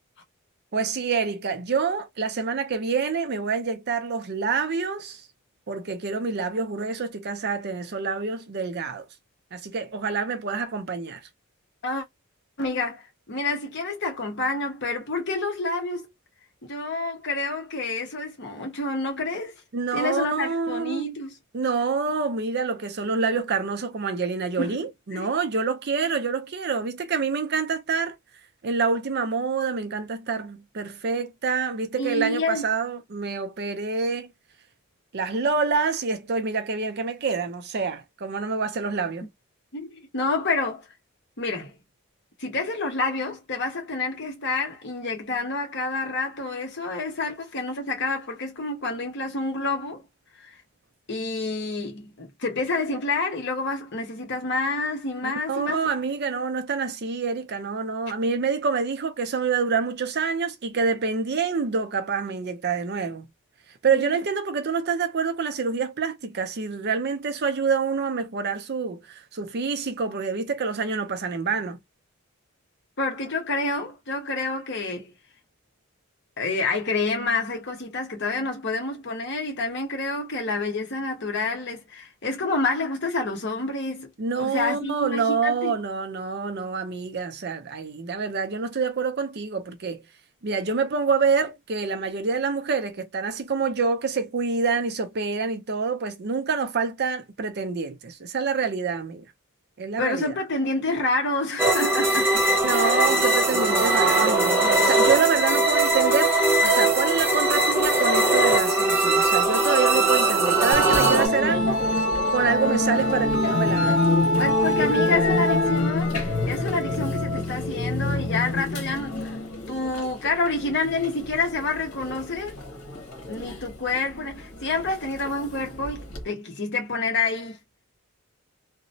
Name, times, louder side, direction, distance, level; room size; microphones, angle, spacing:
voice 1, 0.7-5.2 5.7-9.0 9.5-11.2 19.7-21.1 21.5-28.2 28.6-34.3 35.1-39.3 55.2-63.3 63.8-71.8 84.2-90.0 90.4-99.2 99.8-100.3 102.5-111.8 112.3-114.1, right 5 dB, 45° right, 0.5 m, -27 dB
voice 2, 12.6-16.1 16.6-19.5 19.9-21.3 24.6-24.8 25.1-25.3 32.0-32.6 39.7-40.9 41.4-41.8 42.4-50.0 50.4-50.6 51.1-55.8 63.9-64.0 73.0-75.1 76.4-84.1 84.4-85.7 100.0-103.0 114.4-116.2 116.5-119.4 119.7-122.6 123.3-127.6, left 3 dB, 50° left, 1.0 m, -28 dB
sound 1, 101.6-111.3, right 2 dB, 10° right, 0.9 m, -20 dB
Musical instrument, 110.7-126.2, left 1 dB, 80° left, 1.1 m, -25 dB
2.9 x 2.0 x 2.7 m
head